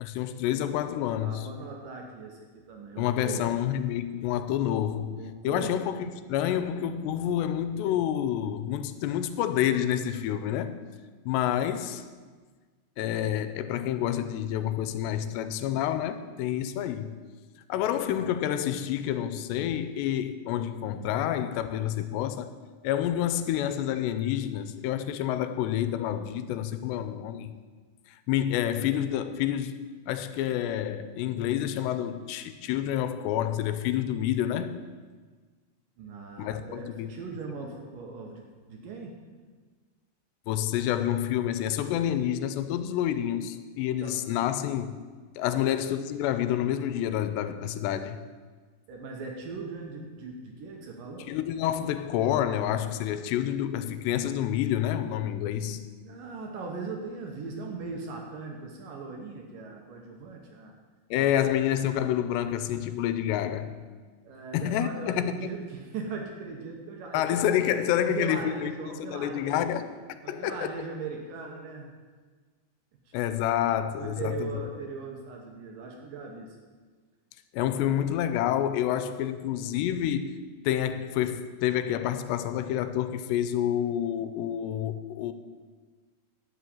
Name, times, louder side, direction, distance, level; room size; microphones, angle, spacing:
voice 1, 0.0-1.5 3.0-5.2 5.4-10.8 11.3-12.0 13.0-17.1 17.7-22.5 22.8-27.5 28.3-34.8 36.4-37.1 40.5-45.0 45.4-48.2 51.3-55.8 61.1-63.8 64.5-65.5 67.1-69.8 70.3-70.7 73.1-74.5 77.5-85.3, left 11 dB, 90° left, 2.8 m, -28 dB
voice 2, 1.2-3.5 5.2-5.8 36.0-39.2 44.0-44.2 45.5-45.6 48.9-51.4 56.0-60.7 64.2-67.7 68.0-69.8 70.2-71.9 73.1-73.2 73.9-76.6, right 4 dB, 65° right, 2.4 m, -39 dB
11.0 x 6.3 x 8.7 m
omnidirectional pair, 4.9 m